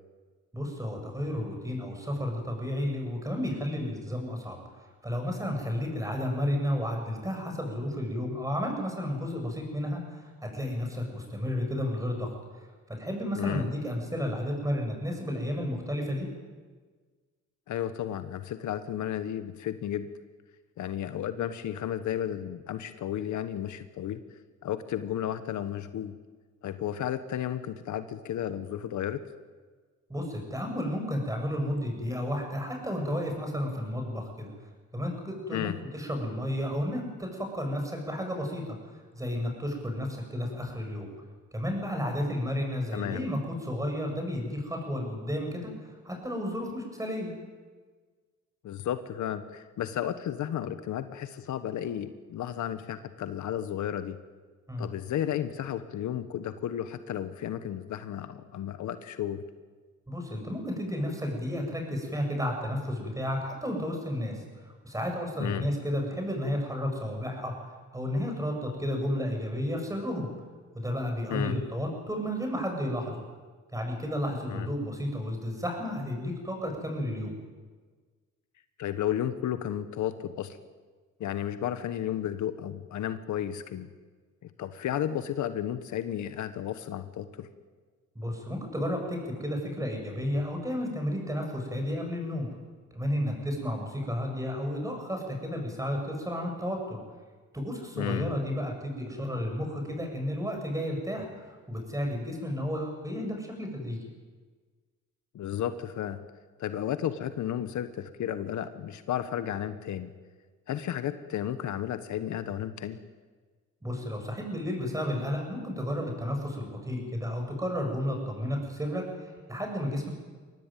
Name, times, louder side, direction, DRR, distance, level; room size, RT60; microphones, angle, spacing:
voice 1, 0.5-4.6 5.0-12.3 12.9-16.3 30.1-34.5 34.9-41.1 41.5-47.3 54.7-54.9 60.1-67.5 67.9-70.3 70.7-73.2 73.7-77.3 88.1-92.5 92.9-97.0 97.5-104.0 113.8-120.1, equal, 10° right, 2 dB, 8.0 m, -32 dB
voice 2, 13.3-13.7 17.7-20.1 20.8-24.2 24.6-26.1 26.6-29.2 35.5-35.7 42.9-43.2 48.6-54.2 54.8-59.4 65.4-65.7 71.3-71.6 74.5-74.7 78.8-80.6 81.2-83.9 84.4-87.5 98.0-98.3 105.3-106.2 106.6-110.1 110.7-113.0, left 10 dB, 70° left, 11 dB, 1.3 m, -33 dB
23.5 x 18.0 x 9.2 m, 1.4 s
cardioid pair, 90°, 30 cm